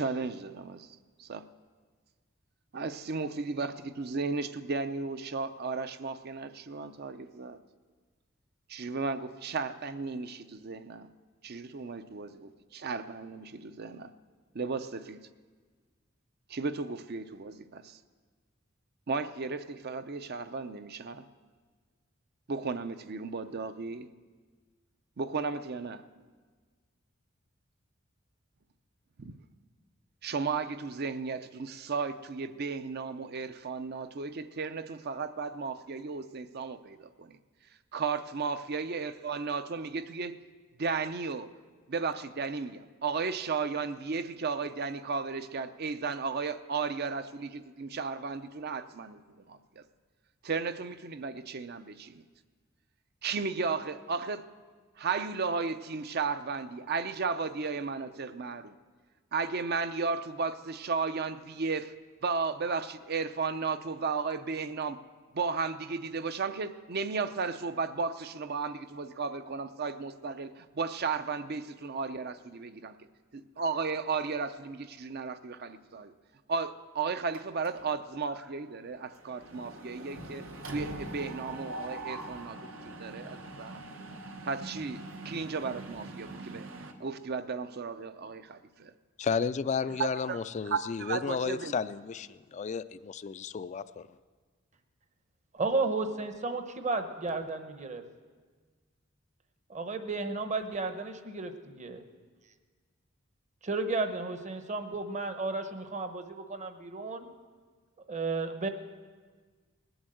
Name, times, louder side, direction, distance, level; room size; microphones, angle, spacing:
voice 1, 0.0-1.4 2.7-7.6 8.7-11.1 11.4-14.1 14.5-15.2 16.5-18.0 19.1-21.2 22.5-24.1 25.2-26.0 29.2-29.3 30.2-37.4 37.9-40.4 40.8-41.5 41.9-49.2 49.5-49.8 50.4-52.2 53.2-54.5 55.0-58.8 59.3-61.9 62.2-65.0 65.3-72.9 73.3-76.1 76.5-83.8 84.4-86.7 87.0-88.9 90.0-91.7, right 4 dB, 50° right, 0.6 m, -34 dB
Mechanisms, 77.3-77.9 78.3-78.5 78.7-86.9, right 2 dB, 80° right, 1.2 m, -43 dB
voice 2, 89.2-94.1, left 5 dB, 35° left, 0.3 m, -33 dB
voice 3, 95.5-98.0 99.7-102.0 103.6-107.3 108.1-108.7, right 3 dB, 35° right, 0.9 m, -33 dB
19.5 x 8.0 x 7.8 m
head